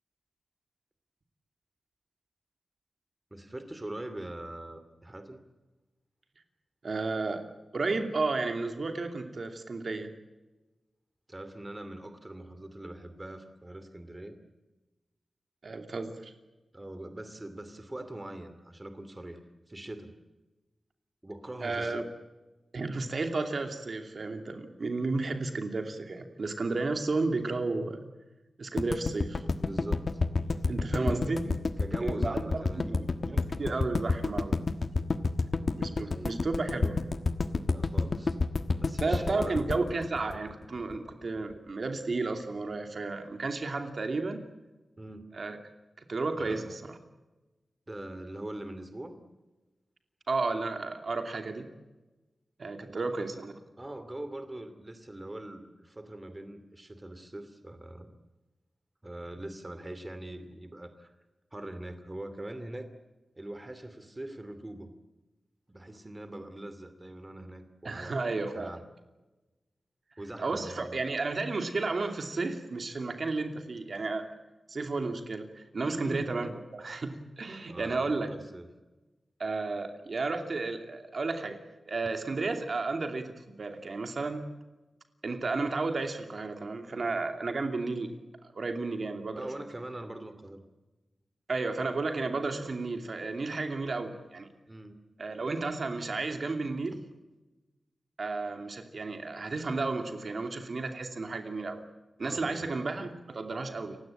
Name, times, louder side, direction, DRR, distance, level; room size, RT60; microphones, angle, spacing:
voice 1, 3.3-5.4 11.3-14.4 16.7-19.4 19.7-20.1 21.2-22.0 29.6-30.1 30.9-31.2 31.8-32.9 35.9-36.4 37.7-38.4 38.8-39.6 45.0-45.2 46.4-46.7 47.9-49.2 52.8-53.1 53.8-58.1 59.0-61.1 61.5-62.9 63.4-64.9 65.7-68.1 68.5-68.8 70.2-70.9 75.8-76.4 77.7-78.7 89.3-90.6 94.7-94.9 102.2-102.7, right 1 dB, 20° right, 9 dB, 2.6 m, -42 dB
voice 2, 6.8-7.5 7.7-10.1 15.6-16.3 21.6-22.0 22.7-28.1 28.6-29.4 30.7-31.5 32.0-34.6 35.8-37.0 39.0-44.4 45.3-45.6 46.1-46.9 50.3-51.7 52.6-53.5 67.8-68.7 70.4-74.4 74.7-78.3 79.4-81.6 81.9-84.4 85.2-88.1 88.5-89.5 91.5-94.5 95.2-97.0 98.2-101.8 102.2-104.0, right 3 dB, 55° right, 5 dB, 2.7 m, -32 dB
sound 1, 28.8-40.9, left 3 dB, 50° left, 1.4 m, -29 dB
29.5 x 17.0 x 8.9 m, 1.1 s
wide cardioid pair, 105°, 0 cm